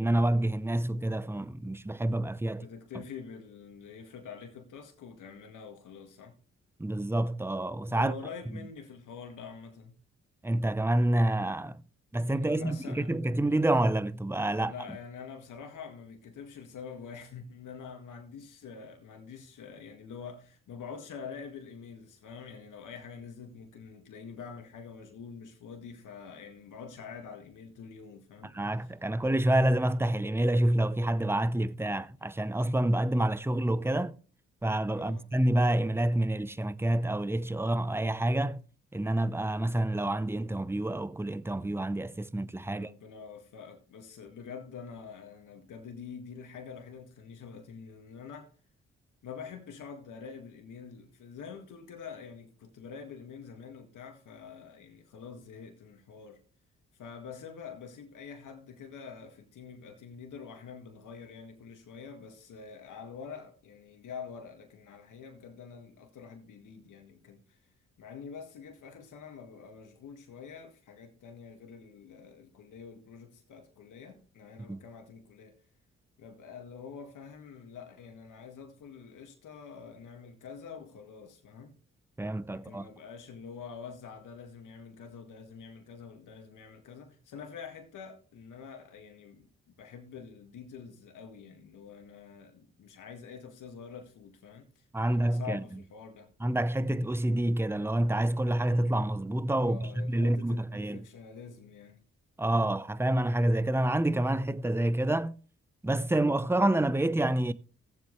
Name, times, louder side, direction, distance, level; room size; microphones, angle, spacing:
voice 1, 0.0-2.6 6.8-8.1 10.4-11.8 12.1-14.7 28.5-34.2 34.6-38.6 38.9-42.9 74.7-74.8 82.2-82.8 94.9-95.6 96.4-101.0 102.4-105.3 105.8-107.5, right 1 dB, 10° right, 0.7 m, -28 dB
voice 2, 2.4-6.4 7.9-10.0 12.3-13.1 14.6-28.6 34.9-35.3 42.6-48.5 49.2-56.4 56.9-67.7 68.0-75.5 76.2-81.7 82.5-96.3 99.6-102.0, left 6 dB, 75° left, 1.9 m, -46 dB
17.0 x 7.7 x 3.2 m
supercardioid pair, 50°, 31 cm